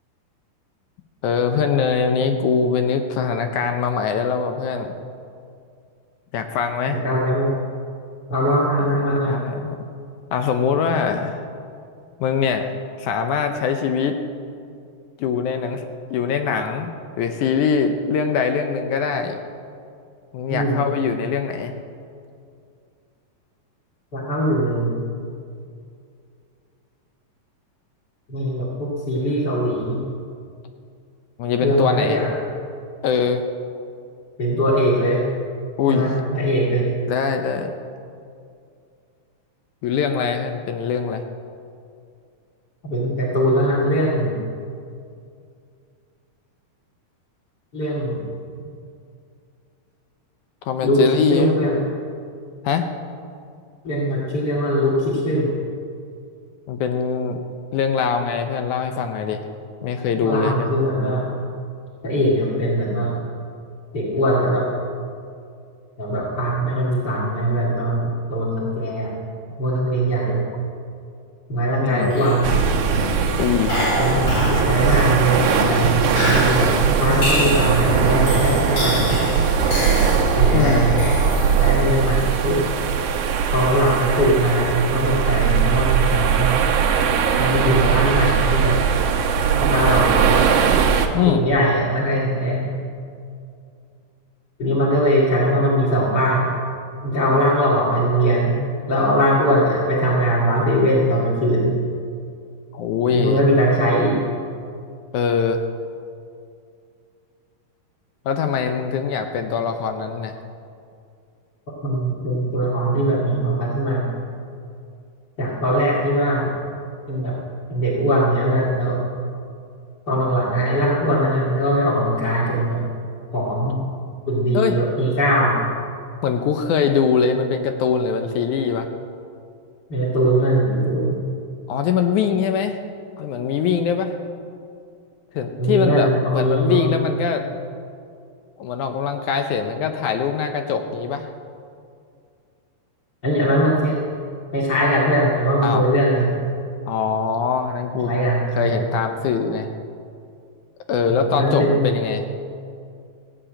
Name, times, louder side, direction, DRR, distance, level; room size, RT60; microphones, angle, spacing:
voice 1, 1.2-4.9 6.3-7.0 9.0-9.8 10.3-11.4 12.2-12.7 13.0-14.2 15.2-19.4 20.3-21.7 31.4-32.2 33.0-33.5 35.8-36.1 37.1-37.7 39.8-41.2 50.6-51.6 52.6-52.9 56.7-57.4 57.7-59.4 59.8-60.7 71.8-72.1 73.4-73.8 80.5-81.0 91.1-91.4 102.7-103.4 105.1-105.6 108.3-110.4 124.5-124.8 126.2-128.9 131.7-132.8 133.2-134.1 135.3-137.5 138.6-141.3 145.6-145.8 146.9-148.1 148.5-149.7 150.9-152.2, left 6 dB, 75° left, 7 dB, 1.9 m, -22 dB
voice 2, 6.9-7.5 8.3-9.4 20.5-20.8 24.1-25.1 28.3-30.0 31.6-32.3 34.4-35.2 35.9-36.9 42.8-44.4 47.7-48.2 50.8-51.0 51.3-51.8 53.8-55.5 60.1-61.3 62.0-63.2 63.9-64.7 66.0-69.1 69.6-70.4 71.5-72.5 74.0-79.2 80.4-81.0 81.6-82.6 83.5-86.6 87.4-88.7 89.5-90.5 91.3-92.7 94.6-96.5 97.0-101.8 103.1-104.2 111.8-114.2 115.4-116.5 117.1-117.4 117.7-119.0 120.1-122.8 123.3-123.8 124.3-125.6 129.9-131.2 135.6-137.0 143.2-144.0 144.5-146.5 147.9-148.9 151.1-151.9, equal, 35° left, -7 dB, 2.2 m, -20 dB
sound 1, 72.0-81.9, equal, 50° left, 5.9 m, -26 dB
sound 2, 72.4-91.1, right 7 dB, 70° right, 2.2 m, -20 dB
16.5 x 7.6 x 8.7 m, 2.4 s
omnidirectional pair, 4.1 m